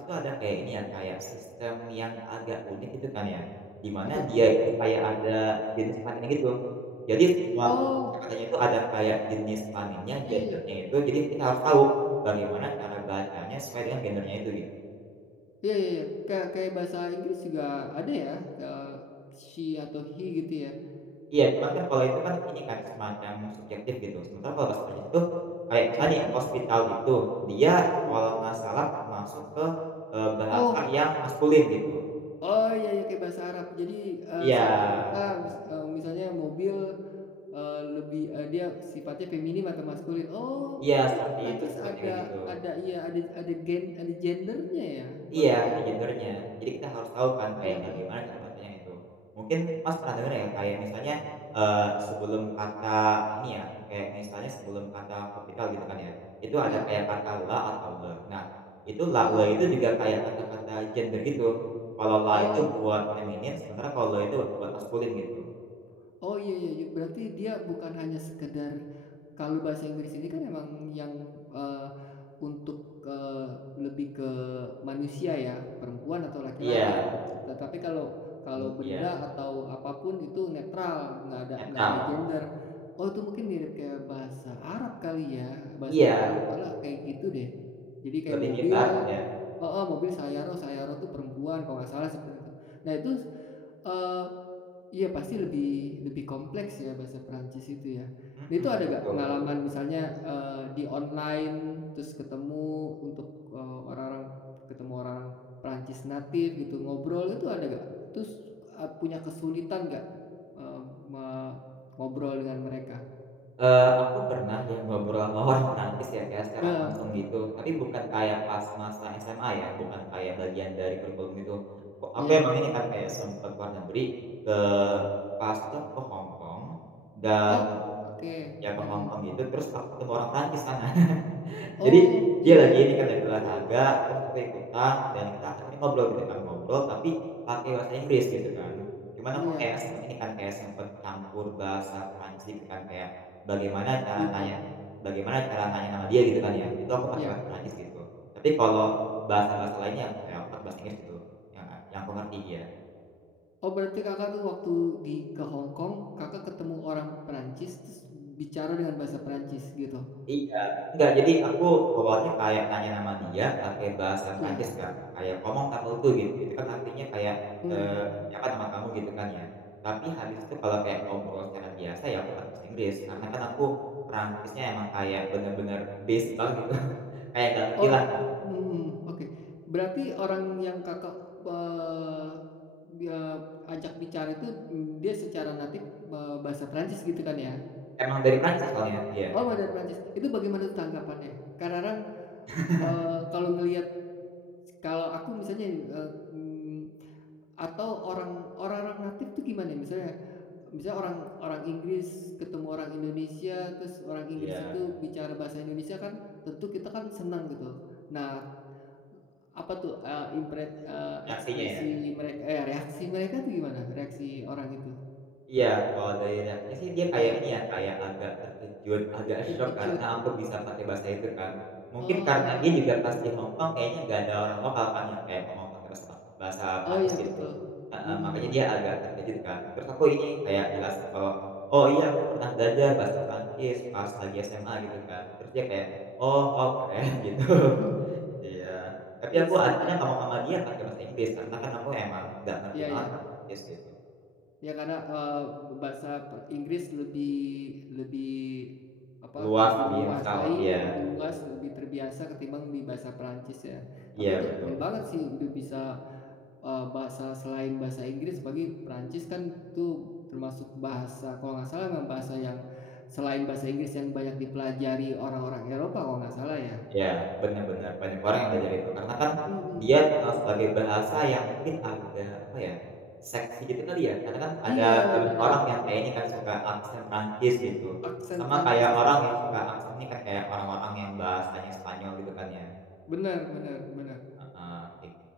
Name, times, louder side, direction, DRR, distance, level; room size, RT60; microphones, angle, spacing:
voice 1, 0.1-2.9 3.1-3.4 3.8-6.6 7.1-7.7 8.3-10.4 10.7-11.9 12.2-14.6 21.3-25.2 25.7-29.2 29.6-29.7 30.1-32.0 34.4-35.1 40.8-41.1 41.4-41.5 42.0-42.5 45.3-49.0 49.4-51.2 51.5-55.2 55.6-56.1 56.5-58.4 59.0-60.2 60.5-61.6 62.0-65.5 76.6-77.1 78.6-79.1 81.8-82.1 85.9-86.4 88.3-89.2 98.4-98.7 99.0-99.2 113.6-121.6 122.1-124.1 124.5-125.1 125.4-125.6 126.0-126.7 127.2-127.7 128.6-129.7 130.0-131.2 131.4-132.0 132.4-134.5 134.7-137.1 137.5-138.8 139.2-140.7 141.0-142.4 142.7-143.1 143.4-144.5 145.0-147.6 147.9-148.0 148.4-148.9 149.2-151.2 151.5-152.7 160.3-164.9 165.1-166.3 166.6-167.4 167.7-168.1 168.4-169.5 169.8-172.2 172.6-173.7 174.1-178.0 188.0-189.3 192.5-193.0 204.4-204.7 211.3-211.8 215.5-218.3 218.6-221.6 221.9-227.0 227.9-229.7 230.0-231.3 231.7-235.9 236.2-237.8 238.4-238.9 239.3-243.0 243.5-243.8 249.4-250.9 254.2-254.7 266.9-269.4 269.7-272.8 273.2-277.9 278.4-282.7 284.5-285.1, right 3 dB, 35° right, 2 dB, 2.9 m, -27 dB
voice 2, 4.0-4.5 7.6-8.1 10.3-10.6 15.6-19.1 19.4-20.7 26.0-26.3 28.1-28.2 30.5-30.8 32.4-34.7 35.1-37.1 37.5-38.8 39.0-40.8 41.1-45.9 47.6-48.0 56.6-56.9 59.1-59.5 62.3-62.7 66.2-69.1 69.4-72.7 73.0-76.9 77.5-82.7 83.0-87.5 88.0-89.1 89.6-92.4 92.7-93.5 93.8-94.3 94.9-98.1 98.5-103.1 103.5-104.3 104.8-105.4 105.6-107.9 108.1-108.3 108.7-110.2 110.5-111.6 112.0-113.0 116.6-117.0 122.2-122.4 127.5-127.6 128.2-129.1 131.8-132.8 139.3-139.7 144.2-144.6 147.2-147.4 153.6-160.1 164.4-164.7 167.6-168.0 177.8-178.0 178.4-182.4 182.9-187.6 189.3-192.4 192.8-193.8 194.8-197.1 197.6-206.2 206.5-207.8 208.1-208.4 209.5-215.0 217.1-217.4 219.5-220.0 222.0-222.7 226.9-227.6 228.0-228.6 237.8-237.9 238.5-238.8 239.3-239.9 242.7-243.1 244.6-248.7 249.3-256.3 256.6-266.8 269.5-269.9 274.7-275.6 278.0-278.8 283.1-284.2, left 5 dB, 45° left, 3 dB, 2.3 m, -33 dB
29.5 x 28.5 x 5.3 m, 2.6 s
cardioid pair, 110°, 17 cm